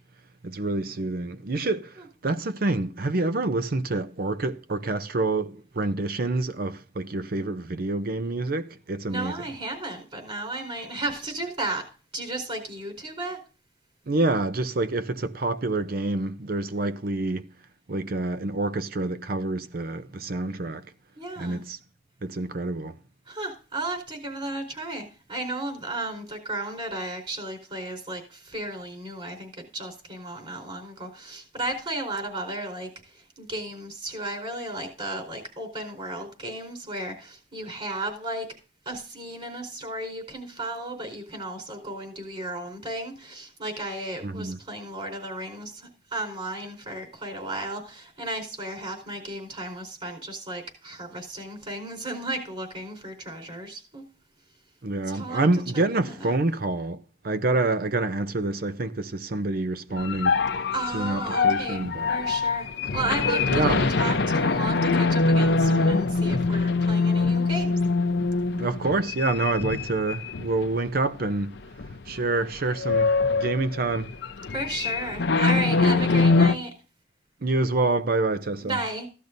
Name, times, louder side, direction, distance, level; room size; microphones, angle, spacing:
voice 1, 0.4-1.9 2.2-9.3 14.1-17.5 17.9-20.8 21.4-21.8 22.2-22.9 44.2-44.6 54.8-60.4 60.9-62.1 63.5-63.8 68.6-71.6 72.1-74.1 77.4-78.8, right 2 dB, 55° right, 0.6 m, -27 dB
voice 2, 9.1-11.8 12.1-13.4 21.2-21.6 23.3-38.5 38.8-54.0 55.1-55.4 55.7-56.4 60.7-61.8 62.1-67.7 74.5-76.7 78.6-79.1, right 2 dB, 35° right, 4.4 m, -34 dB
sound 1, 59.9-70.6 71.1-71.2 71.8-72.2 72.4-76.5, left 3 dB, 65° left, 0.7 m, -23 dB
15.0 x 12.0 x 2.6 m
head